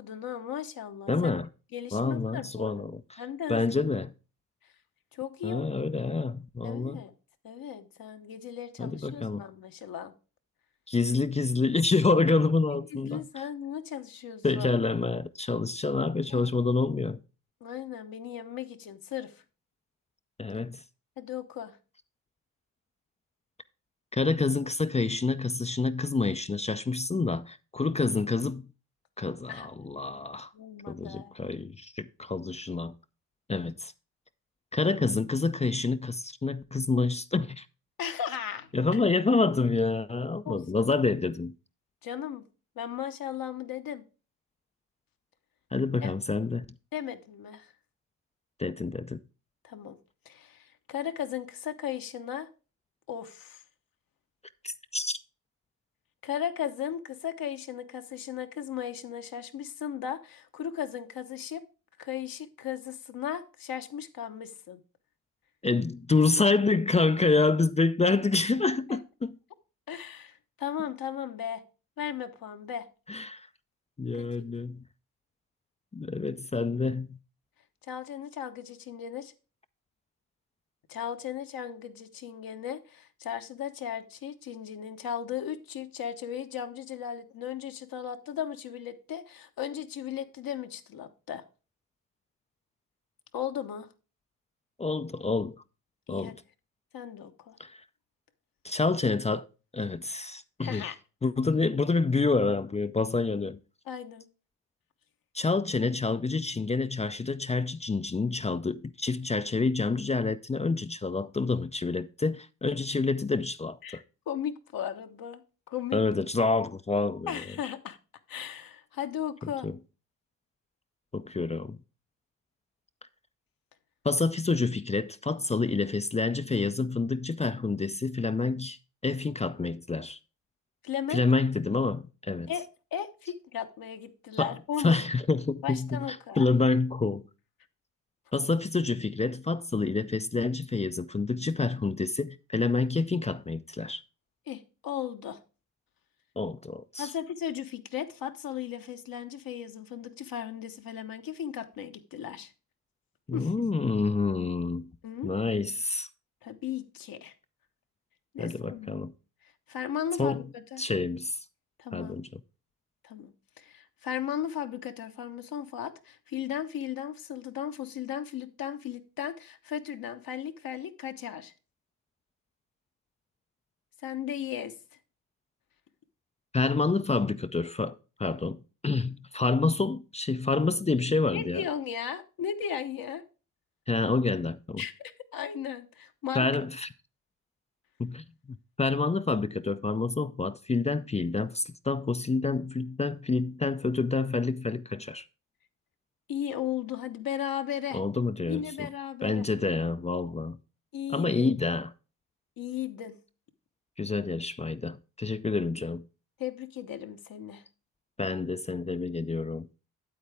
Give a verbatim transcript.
Ha, maşallah. Değil Sen mi? gelişime Vallahi var bu arada. subhanallah. Hem de hızlı. Bence de. Çok Ha, iyi oldu. öyle ha. Vallahi. Evet. Evet. Sen geceleri Hadi çalışıyorsun bakalım. anlaşılan. Gizli gizli iki organımın Gizli gizli altında. sen buna çalışıyorsun. Tekerleme çalışacaksın abi. Çalışmadan olmuyor. Aynen beni yenmek için sırf. Evet. Hadi oku. Kara kazın kısa kayışına, kasışına, kızmayışına şaşmışsın da kuru kazın kazıp kaz Allah. Olmadı. Kazıcı kayışı kazışına. Evet. Kara kazın kısa kayışını, kasışına, kızmayışına. Yapamadım, yapamadım ya. Olmadı. Olsun. Nazar değdirdim. Canım ben maşallahımı dedim. Hadi bakalım De sen de. demedin mi? Dedin dedin. Tamam. Kara kazın kısa kayışına of. Kara kazın kısa kayışını kasışına kızmayışına şaşmışsın da kuru kazın kazışıp kayışı kazısına şaşmış kalmışsın. E dursaydın kanka ya biz beklerdik. Tamam tamam be. Verme puan be. Yani. Evet sen de. Çal çene çalgıcı çingene. Çal çene çalgıcı çingene. Çarşıda çerçi cincinin çaldığı üç çift çerçeveyi camcı Celalettin önce çıtalattı da mı çiviletti? Önce çiviletti de mi çıtalattı? Oldu mu? Oldu oldu. İyi Oldu. hadi. Sen de oku. Çal çene tar... Evet. Burada ne, burada bir büyü var ha buraya. Basan yanıyor. Aynen. Çal çene çalgıcı çingene çarşıda çerçi cincinin çaldığı üç çift çerçeveyi camcı Celalettin'e önce çitalattı da mı çiviletti? Önce çiviletti de mi çıtalattı? Komik bu arada. Komik. Evet çıtalattı falan. Hadi oku. Kötü. Okuyorum. Pasafisocu Fikret, Fatsalı ile Fesleğenci Feyyaz'ın Fındıkçı Ferhundesi Flemenk e fink atmaya gittiler. Flemenk. Flemenk dedim ama evet. E, e fink atmaya gittiler. Baştan oku. Flamenco. Pasafisocu Fikret, Fatsalı ile Fesleğenci Feyyaz'ın Fındıkçı Ferhundesi Flemenk'e fink atmaya gittiler. Eh, oldu. Oldu oldu. Pasafisocu Fikret, Fatsalı ile Fesleğenci Feyyaz'ın Fındıkçı Ferhundesi Flemenk'e fink atmaya gittiler. Hmm, nice. Tabii ki. Hadi Neyse. bakalım. Fermanlı Son fabrikatör. şeyimiz. Tamam. Pardon canım. Tamam. Fermanlı fabrikatör Farmason Fuat, filden fiilden fısıltıdan fosilden flütten filitten fötürden fellik fellik kaçar. Sendeyiz. Fermanlı fabrikatör fa pardon. Farmason şey farmasi diye bir şey vardı Ne ya. diyorsun ya? Ne diyorsun ya? He o geldi aklıma. Aynen. Marka. Fer Fermanlı fabrikatör Farmason Fuat, filden fiilden fısıltıdan fosilden flütten filitten fötürden fellik fellik kaçar. İyi oldu. Hadi berabere. Oldu mu diyorsun? Yine berabere. Bence de ya vallahi. İyi. Ama iyiydi ha. İyiydin. Güzel yarışmaydı. Teşekkür ederim canım. Tebrik ederim seni. Ben de seni tebrik ediyorum.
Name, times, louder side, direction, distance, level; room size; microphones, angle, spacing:
voice 1, 0.0-1.3 1.7-2.8 3.2-3.7 5.1-5.6 6.6-7.1 7.4-10.1 12.9-14.7 16.3-16.4 17.6-19.3 21.2-21.8 29.5-29.7 30.5-31.3 38.0-39.0 40.4-40.9 42.0-42.4 42.8-44.0 46.0-46.1 46.9-47.7 49.6-50.0 50.2-52.5 53.1-53.6 56.2-61.6 62.0-64.8 69.9-71.6 72.0-72.9 74.1-74.4 77.9-79.3 80.9-91.4 93.3-93.9 96.1-96.4 96.9-97.6 100.6-101.0 103.9-104.2 113.8-115.4 115.7-116.0 117.3-118.0 118.3-119.7 130.8-131.3 132.5-132.6 132.9-135.0 135.6-136.5 144.5-145.4 147.0-152.5 153.3-153.5 155.0-155.3 156.4-157.3 158.3-159.0 159.7-160.8 161.8-162.2 163.0-171.5 174.0-174.7 181.3-183.2 184.8-186.5 196.3-198.0 198.5-199.5 200.9-201.5 202.6-203.2 206.4-207.6, left 9 dB, 65° left, 1.0 m, -36 dB
voice 2, 1.1-1.5 1.9-3.2 3.5-4.1 5.4-7.0 8.8-9.4 10.9-13.5 14.4-17.2 20.4-20.8 24.1-28.7 29.2-30.5 30.9-32.9 33.5-33.9 34.7-37.7 38.7-41.5 45.7-46.7 48.6-49.2 54.6-55.2 65.6-69.3 73.1-73.5 74.0-74.8 75.9-77.2 94.8-95.6 96.1-96.4 97.6-97.8 98.6-99.5 99.7-100.9 101.2-103.6 105.3-114.0 115.9-117.3 119.6-119.8 121.1-121.8 124.0-128.8 129.0-130.2 131.1-132.5 134.4-134.6 134.8-137.3 138.3-144.0 146.4-147.1 153.3-154.9 155.2-156.1 158.4-159.1 160.2-160.4 160.8-161.4 161.9-162.4 176.5-177.9 178.2-181.6 183.9-184.8 186.3-186.9 188.0-195.2 197.9-198.9 199.2-200.6 201.1-201.9 204.0-206.0 208.2-209.7, left 4 dB, 20° left, 0.5 m, -28 dB
8.6 x 8.1 x 3.4 m
supercardioid pair, 55°, 37 cm